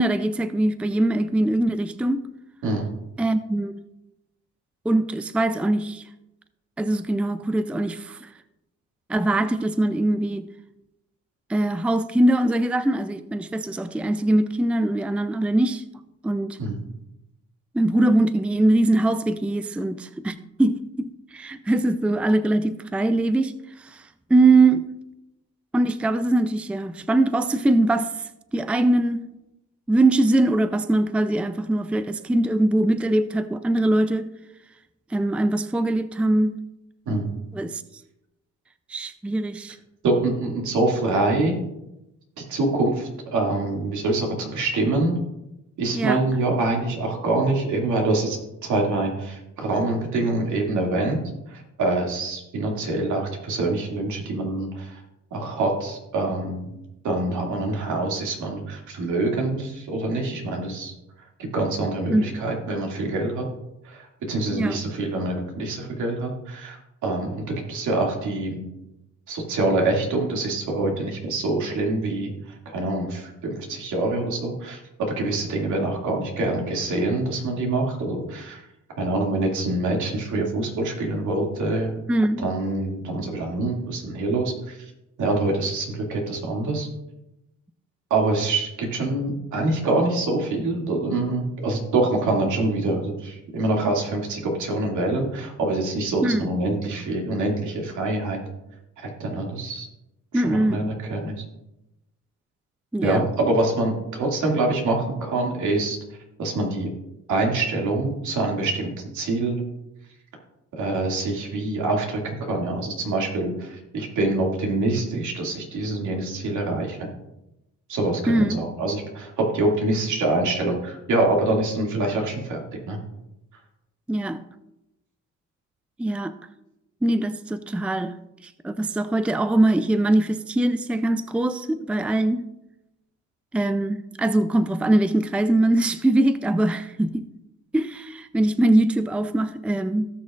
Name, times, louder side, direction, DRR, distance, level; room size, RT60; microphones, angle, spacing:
voice 1, 0.0-2.3 3.2-3.7 4.9-6.0 6.8-8.3 9.1-10.5 11.5-15.8 16.2-16.6 17.7-24.0 24.3-24.9 25.7-29.2 29.9-34.3 35.1-36.6 37.5-37.8 38.9-39.8 45.9-46.2 62.1-62.2 64.5-64.8 82.1-82.5 96.2-96.5 100.3-100.8 102.9-103.3 118.3-118.6 124.1-124.4 126.0-126.3 127.0-128.2 128.4-132.4 133.5-137.3 137.7-140.1, right 2 dB, 5° right, 12 dB, 0.4 m, -22 dB
voice 2, 40.0-41.6 42.4-45.2 45.8-51.2 51.5-54.9 55.3-56.7 57.0-60.9 61.4-63.5 63.8-68.6 69.3-78.6 79.0-82.0 82.4-84.8 85.2-86.9 88.1-98.4 99.0-99.9 100.3-101.4 103.0-106.0 106.4-106.9 107.3-109.6 110.8-117.1 117.9-123.0, right 2 dB, 75° right, 0 dB, 2.4 m, -25 dB
17.5 x 6.3 x 2.5 m, 0.91 s
cardioid pair, 90°, 30 cm